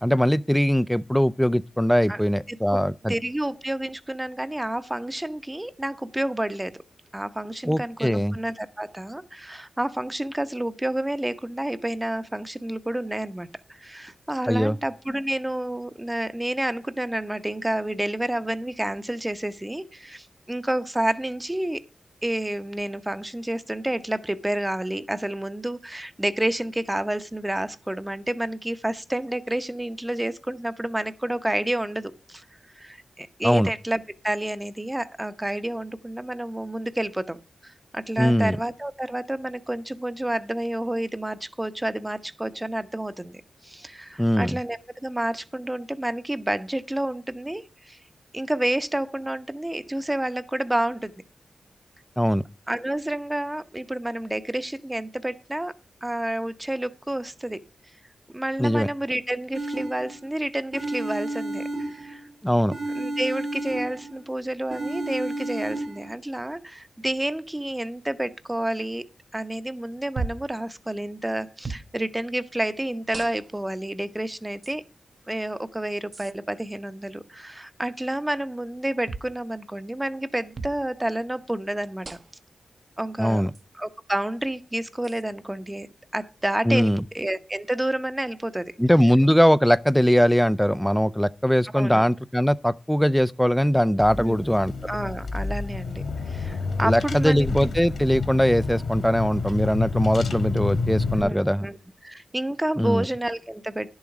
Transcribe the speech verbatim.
అంటే మళ్ళీ తిరిగి ఇంకెప్పుడు ఉపయోగించకుండా ఆ! అయిపోయినాయి. తిరుగు ఆహ్, కద్ తిరిగి ఉపయోగించుకున్నాను కానీ, ఆ ఫంక్షన్‌కి నాకు ఉపయోగపడలేదు. ఆ ఫంక్షన్‌కని ఓకే. కొనుక్కున్న తర్వాత, ఆ ఫంక్షన్‌కి అసలు ఉపయోగమే లేకుండా అయిపోయిన ఫంక్షన్‌లు కూడా ఉన్నాయన్నమాట. అయ్యో! అలాంటప్పుడు నేను న నేనే అనుకున్నానన్నమాట. ఇంకా అవి డెలివరీ అవ్వనివి క్యాన్సిల్ చేసేసి, ఇంకొకసారి నుంచి ఏ నేను ఫంక్షన్ చేస్తుంటే ఎట్లా ప్రిపేర్ కావాలి? అసలు ముందు డెకరేషన్‌కి కావాల్సినవి రాసుకోవడం. అంటే మనకి ఫస్ట్ టైమ్ డెకరేషన్ ఇంట్లో చేసుకుంటున్నప్పుడు మనకు కూడా ఒక ఐడియా ఉండదు. ఎ ఏది అవును. ఎట్లా పెట్టాలి అనేది ఆహ్, ఒక ఐడియా ఉండకుండా మనము ముందుకెళ్ళిపోతాం. అట్లా హ్మ్. తర్వాత తర్వాత మనకు కొంచెం కొంచెం అర్థమయ్యి ఓహో! ఇది మార్చుకోవచ్చు, అది మార్చుకోవచ్చు అని అర్థమవుతుంది. హ్మ్. అట్లా నెమ్మదిగా మార్చుకుంటూ ఉంటే మనకి బడ్జెట్‌లో ఉంటుంది. ఇంకా వేస్ట్ అవ్వకుండా ఉంటుంది. చూసే వాళ్ళకి కూడా బావుంటుంది. అవును. అనవసరంగా ఇప్పుడు మనం డెకరేషన్‌కి ఎంత పెట్టినా ఆహ్, వచ్చే లుక్ వస్తది. మళ్ళా నిజమే. మనం రిటర్న్ గిఫ్ట్‌లు ఇవ్వాల్సింది రిటర్న్ గిఫ్ట్‌లు ఇవ్వాల్సిందే. అవును. హ్మ్. దేవుడికి చేయాల్సిన పూజలు అవి దేవుడికి చేయాల్సిందే. అట్లా దేనికి ఎంత పెట్టుకోవాలి అనేది ముందే మనము రాసుకోవాలి. ఇంత రిటర్న్ గిఫ్ట్‌లు అయితే ఇంతలో అయిపోవాలి. డెకరేషన్ అయితే వే ఒక రూ. వెయ్యి, పదిహేను వందలు అట్లా మనం ముందే పెట్టుకున్నామనుకోండి, మనకి పెద్ద తలనొప్పి ఉండదనమాట. ఒక, అవును. ఒక బౌండరీ గీసుకోలేదనుకోండి, అది దాటి హ్మ్. ఎళ్ళిపో ఎ ఎంత దూరమన్నా ఎళ్ళిపోతది. అంటే ముందుగా ఒక లెక్క తెలియాలి అంటారు. మనం ఒక లెక్క వేసుకొని అవును. దాంట్లో కన్నా తక్కువగా చేసుకోవాలి గానీ దాన్ని హ్మ్. దాటకూడదు అంటారు. ఆ! అలానే అండి. లెక్క అప్పుడు మనకి తెలియకపోతే తెలియకుండా ఏసేసుకుంటానే ఉంటాం. మీరన్నట్లు మొదట్లో మీరు చేసుకున్నారు హ్మ్. గదా! హ్మ్. ఇంకా హ్మ్. భోజనాలకెంత పెట్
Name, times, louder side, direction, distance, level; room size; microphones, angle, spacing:
voice 1, 0.0-3.1 7.6-8.4 14.5-14.8 33.4-33.7 38.2-38.6 44.2-44.5 52.2-52.4 58.6-58.9 62.4-62.7 83.2-83.5 86.7-87.0 88.8-94.7 96.8-101.7 102.8-103.0, equal, 5° left, 0.4 m, -21 dB
voice 2, 2.5-2.8 3.1-6.8 7.1-21.8 22.2-32.4 32.7-37.4 37.6-48.0 48.3-51.1 52.7-55.7 56.0-57.6 58.3-62.3 62.9-69.0 69.3-74.8 75.3-82.2 83.0-83.5 83.7-85.9 86.1-88.7 91.7-92.0 94.2-94.5 94.9-97.7 101.2-101.8 102.0-103.9, right 1 dB, 15° right, 0.8 m, -29 dB
sound 1, 59.5-60.3 60.7-62.3 62.7-64.3 64.7-66.1, right 2 dB, 70° right, 1.6 m, -32 dB
sound 2, 70.2-70.5 71.6-71.9 73.1-73.6 74.6-74.7 76.1-76.3 79.1-79.3 80.5-80.8 82.0-82.4 83.5-83.6 85.0-85.2, right 4 dB, 45° right, 0.9 m, -35 dB
Car / Engine, 94.0-101.2, left 4 dB, 70° left, 2.3 m, -29 dB
10.5 x 7.2 x 4.8 m
cardioid pair, 70°, 0 cm